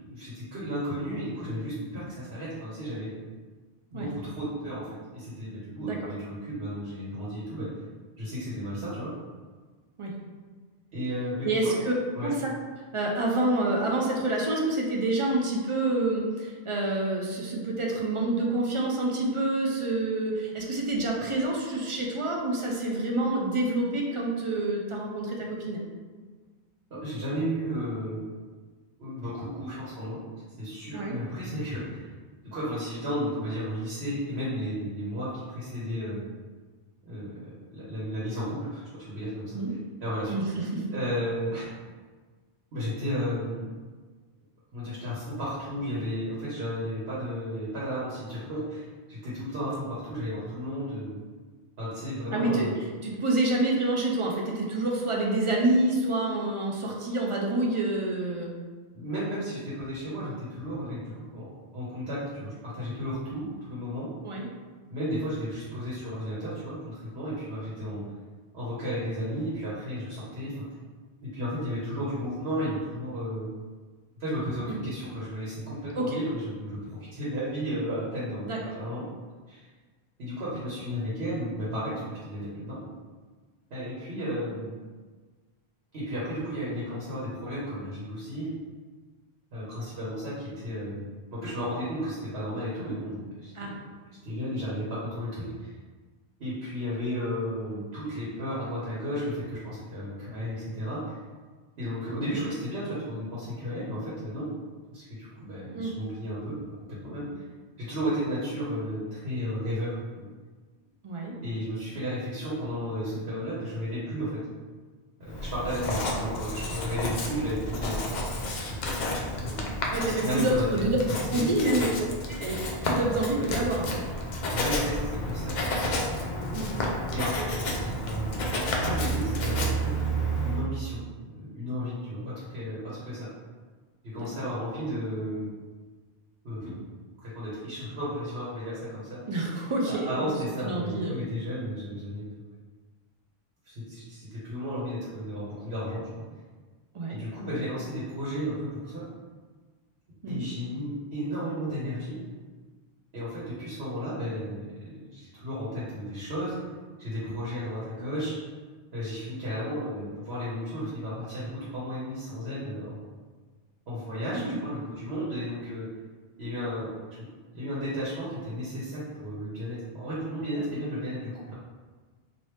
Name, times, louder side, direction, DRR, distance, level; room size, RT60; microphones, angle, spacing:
voice 1, 0.0-3.1 3.9-7.7 8.2-9.1 10.9-11.7 12.1-12.3 26.9-28.3 29.0-30.2 30.6-32.0 32.4-36.2 37.0-37.4 37.7-39.6 40.0-40.6 40.9-41.7 42.7-43.7 44.7-51.2 51.8-52.8 58.9-61.5 61.7-64.1 64.9-68.0 68.5-70.6 71.2-73.5 74.2-79.0 79.5-79.7 80.2-82.8 83.7-84.8 85.9-88.5 89.5-91.0 91.3-93.8 94.2-95.7 96.4-101.2 101.8-104.5 104.9-107.3 107.8-110.3 111.4-114.4 115.2-118.0 119.3-120.7 121.3-121.4 121.7-121.9 124.5-125.6 127.1-128.5 128.8-133.3 134.0-135.5 136.4-136.7 137.2-139.2 139.8-142.6 143.7-146.2 147.1-149.0 150.3-152.2 153.1-156.5 157.0-158.3 158.9-163.1 163.9-165.9 166.4-166.9 167.2-167.3 167.5-171.5, equal, 85° right, -8 dB, 1.2 m, -33 dB
voice 2, 11.4-11.9 12.2-12.5 12.9-25.8 30.9-31.2 39.5-39.7 40.3-40.9 52.3-52.7 53.0-58.5 64.2-64.5 74.7-74.8 76.0-76.2 78.4-78.6 93.5-93.7 105.7-105.9 111.0-111.4 119.9-121.0 121.3-121.9 122.3-124.0 126.5-126.7 134.2-134.3 139.3-140.4 140.6-141.1 146.9-147.2 150.2-150.4 164.4-164.6, right 2 dB, 50° right, -1 dB, 0.4 m, -27 dB
Writing, 115.3-130.6, equal, 55° left, 0.6 m, -30 dB
3.1 x 2.6 x 3.1 m, 1.4 s
omnidirectional pair, 1.1 m